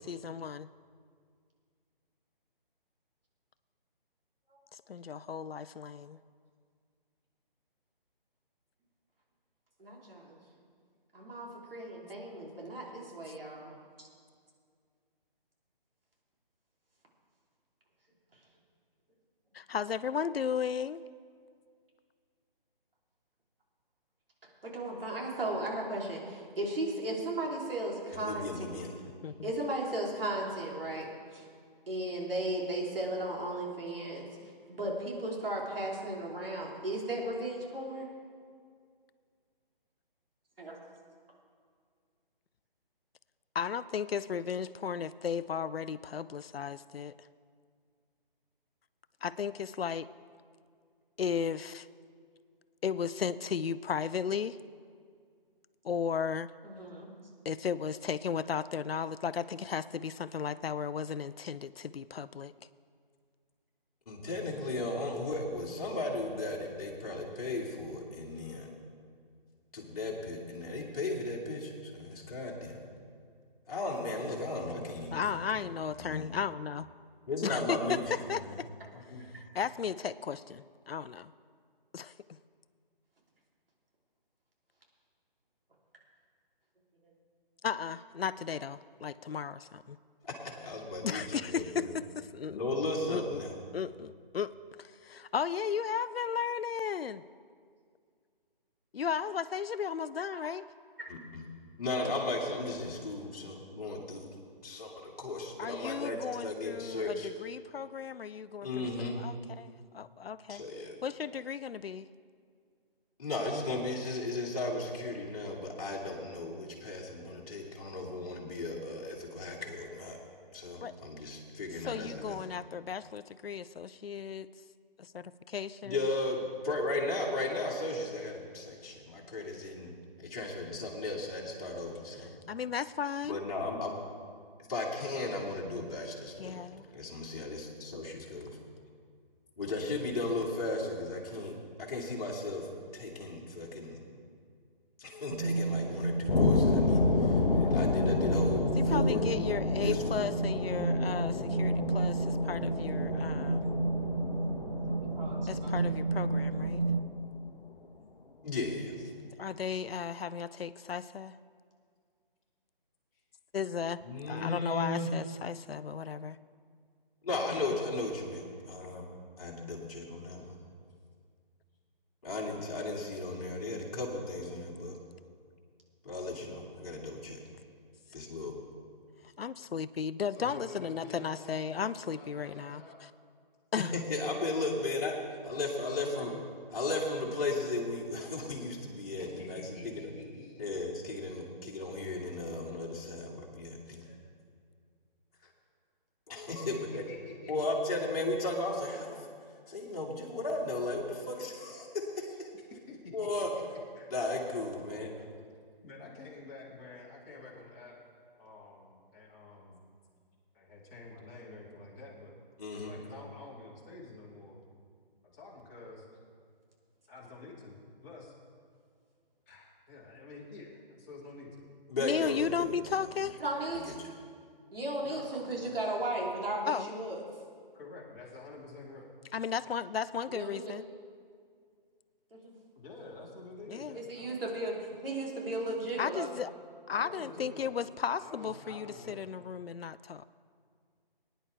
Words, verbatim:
Season one. Spend your whole life lame. Not judge. I'm all for creating families, but not this way, y'all. How's everyone doing? We're doing fine. So I have a question. If she, if somebody sells content, if somebody sells content, right, and they they sell it on OnlyFans, but people start passing it around, is that revenge porn? I don't think it's revenge porn if they've already publicized it. I think it's like if it was sent to you privately or if it was taken without their knowledge. Like, I think it has to be something like that where it wasn't intended to be public. And technically, on what was somebody who got it, they probably paid for it and then took that picture. And they paid for that picture, so it's goddamn. I don't, man, look, I don't know. I can't even. I, I ain't no attorney. I don't know. It's not about me. Ask me a tech question. I don't know. uh-uh. Not today, though. Like tomorrow or something. I was about to say, no, a little something now. Oh, yeah, you have been learning. You, I was about to say, you should be almost done, right? No, I'm like, I'm just in school, so going through some of the courses. Are you like going through a degree program, or are you going through? Mm-hmm. Okay, oh, okay. So, yeah. What's your degree going to be? No, it's going to be, it's, it's in cybersecurity now, but I don't know which path I'm going to take. I don't know if I want to be a, a ethical hacker or not. So but, I'm just figuring so out. So you going now. After a bachelor's degree, associates, a certification? Yeah, right, right now, right now, associates, I got to like, shit, my credits didn't. They transferred to something else, so I had to start over. So. I mean, that's fine. But no, I'm, I'm, if I can, I'm going to do a bachelor's. Yeah. I guess I'm going to see how this associate's goes. Which I should be done a little faster because I can't, I can't see myself taking fucking, taking like one or two courses. I mean, I did, I did all. So you probably get your A plus and your uh, security plus as part of your, um, as part of your program, right? Yeah. Are they uh, having y'all take S I S A? S I S A. I don't know why I said S I S A, but whatever. No, I know what, I know what you mean. Um, I had to double check on that one. I didn't, I didn't see it on there. They had a couple of things on there, but, but I'll let you know. I gotta double check. This little. I'm sleepy. Don't, don't listen to nothing I say. I'm sleepy right now. I've been, look, man. I, I left. I left from. I left from the places that we we used to be at. And I used to kick it. Yeah, it's kicking it, kick it on here and then uh, on the other side where I be at. Well, I'm telling you, man, we talking. I was like, so you know, what I know, like, what the fuck is Boy, nah, that cool, man. Man, I came back, man. I came back with that, um, and um, I had changed my name and everything like that, but mm-hmm. like, I, don't, I don't be on stages no more. I'm talking because I just don't need to. Plus, yeah, I mean, yeah, so there's no need to. Neil, you don't be talking? You don't need to. You don't need to because you got a wife and I wish oh. you was. Correct. That's one hundred percent correct. I mean, that's one. That's one good reason. Yeah, that's what it is. Yeah. He used to be a, he used to be a legit. I just, I didn't think it was possible for you to sit in a room and not talk.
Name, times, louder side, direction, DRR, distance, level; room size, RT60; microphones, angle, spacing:
voice 1, 0.0-0.7 4.7-6.2 19.5-21.0 29.2-29.5 43.5-47.3 49.2-50.1 51.2-51.9 52.8-54.6 55.8-56.5 57.5-62.7 75.1-76.9 77.4-78.0 78.3-78.7 79.3-81.3 81.9-82.1 87.6-90.0 91.0-92.6 93.1-93.5 93.7-97.2 98.9-100.7 105.6-108.9 109.1-110.6 111.0-112.1 120.8-120.9 121.7-124.5 125.0-126.1 132.2-133.4 136.4-136.9 148.8-153.7 155.5-156.8 159.4-161.3 163.5-164.0 164.3-166.4 167.5-167.6 179.4-182.8 183.7-183.9 222.0-223.4 226.7-226.9 229.3-230.9 233.7-234.0 236.0-236.5 236.9-240.3, left 7 dB, 85° left, 15 dB, 0.5 m, -35 dB
voice 2, 9.8-10.4 11.1-13.7 14.0-14.1 24.6-28.8 29.4-31.4 31.9-34.3 34.7-38.1 40.6-40.7 56.6-57.1 64.2-64.7 101.0-101.1 154.9-155.7 223.4-223.8 224.7-227.2 230.3-230.7 232.3-232.5 233.9-234.7 235.0-236.3, right 1 dB, 70° right, -2 dB, 3.2 m, -36 dB
voice 3, 28.1-28.9 64.1-68.7 69.7-72.8 73.7-75.4 76.0-76.3 77.3-78.1 79.1-79.3 90.2-90.4 90.6-91.9 92.5-93.5 101.1-101.4 101.8-104.3 104.6-107.3 108.6-109.2 110.5-111.0 113.2-120.2 120.5-122.4 125.9-129.9 130.2-132.3 133.2-134.0 134.7-136.6 136.9-138.6 139.6-142.7 142.9-144.0 145.0-149.2 149.8-150.2 158.4-159.1 164.0-165.1 167.2-169.1 169.4-170.6 172.2-175.0 176.0-177.4 178.1-178.6 183.9-185.2 185.4-186.3 186.7-190.0 190.6-194.0 196.3-197.0 197.5-199.3 199.7-202.5 203.1-203.5 204.1-205.1 212.6-212.9 221.9-222.7 223.8-223.9, left 2 dB, 40° left, -4 dB, 2.2 m, -35 dB
sound 1, 145.3-157.0, right 2 dB, 30° right, 0.6 m, -31 dB
sound 2, 146.3-157.1, left 4 dB, 65° left, 1.0 m, -31 dB
voice 4, 180.4-183.0 185.9-186.4 189.2-190.7 194.0-194.3 196.6-197.7 202.5-203.3 203.5-203.6 203.9-204.1 205.2-205.3 205.8-208.0 208.4-209.9 210.5-212.3 212.7-214.8 215.2-216.1 217.1-218.3 219.5-221.7 223.5-223.7 225.0-225.8 227.7-229.1 232.7-234.6 236.9-237.8 238.2-239.2, left 3 dB, 15° left, -7 dB, 2.3 m, -48 dB
20.0 x 10.0 x 3.4 m, 2.1 s
figure-of-eight pair, 155°, 29 cm